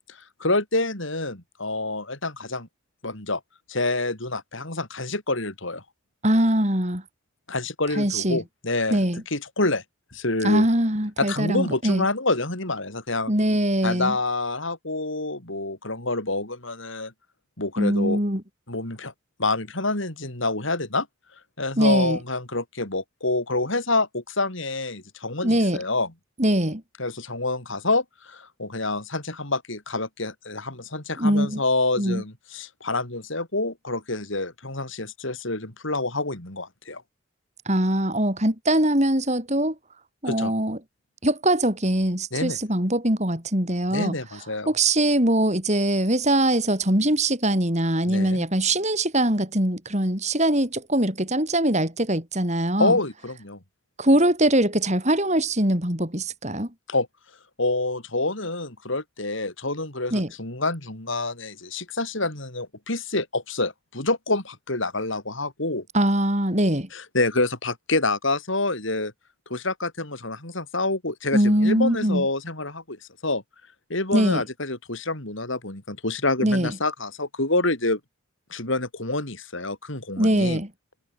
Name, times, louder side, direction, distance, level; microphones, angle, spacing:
voice 1, 0.4-2.7 3.0-3.4 3.7-5.8 7.5-9.0 9.3-9.8 10.1-10.7 11.2-13.3 13.8-17.1 17.6-18.2 18.7-19.1 19.4-21.1 21.6-26.1 27.0-37.0 40.2-40.5 42.3-42.6 43.9-44.7 48.0-48.4 52.8-53.6 56.9-57.1 57.6-65.8 66.9-69.1 69.5-73.0 73.2-73.4 73.9-78.0 78.5-80.6, left 2 dB, 65° left, 4.7 m, -27 dB
voice 2, 6.2-7.0 8.0-8.4 8.9-9.2 10.4-12.0 13.3-14.2 17.8-18.4 21.8-22.2 25.4-25.8 26.4-26.8 31.2-31.6 32.0-32.2 37.6-39.7 40.2-40.8 41.2-44.2 44.7-53.0 54.0-56.7 60.1-60.3 65.9-66.9 71.3-72.3 74.1-74.4 76.4-76.7 80.2-80.7, right 1 dB, 35° right, 6.7 m, -22 dB
head